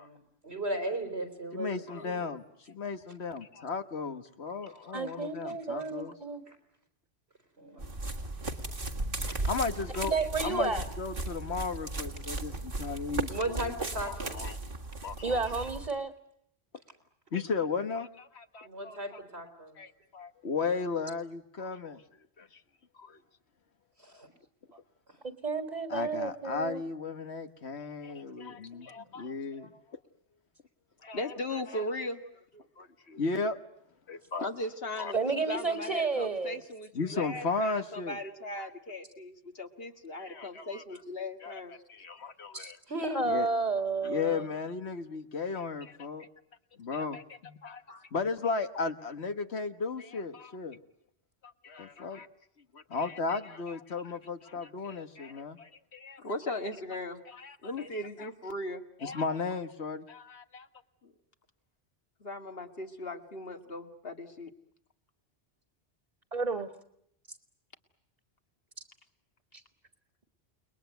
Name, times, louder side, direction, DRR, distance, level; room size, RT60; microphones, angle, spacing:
voice 1, 0.0-2.3 6.5-6.6 7.6-7.9 13.3-14.4 18.6-19.8 24.0-24.3 42.9-43.2, right 1 dB, 80° right, 6 dB, 4.3 m, -36 dB
voice 2, 1.5-6.1 9.5-13.7 14.1-14.6 15.0-15.4 17.3-19.0 19.8-22.0 22.4-22.6 23.0-23.2 25.9-29.8 31.0-31.8 32.8-33.6 34.1-34.5 35.0-35.1 36.9-38.7 40.2-40.8 41.4-41.5 41.9-42.8 43.3-43.5 44.0-46.3 46.8-47.8 48.1-50.8 51.6-52.3 52.7-56.2 57.3-57.9 58.2-58.3 59.0-60.7, left 4 dB, 90° left, 8 dB, 1.7 m, -35 dB
voice 3, 4.9-6.4 10.1-10.8 15.2-16.1 25.4-26.8 35.1-36.6 42.5-42.7 43.1-44.5 66.3-66.7, right 4 dB, 40° right, 7 dB, 2.0 m, -31 dB
sound 1, 7.8-15.9, right 2 dB, 55° right, 2.1 m, -36 dB
voice 4, 28.7-29.1 31.0-32.2 32.5-32.7 34.4-41.8 47.9-48.1 56.2-57.2 57.6-58.8 61.0-61.1 62.2-64.5, left 2 dB, 65° left, 6 dB, 2.2 m, -38 dB
30.0 x 21.0 x 9.2 m, 0.74 s
omnidirectional pair, 1.1 m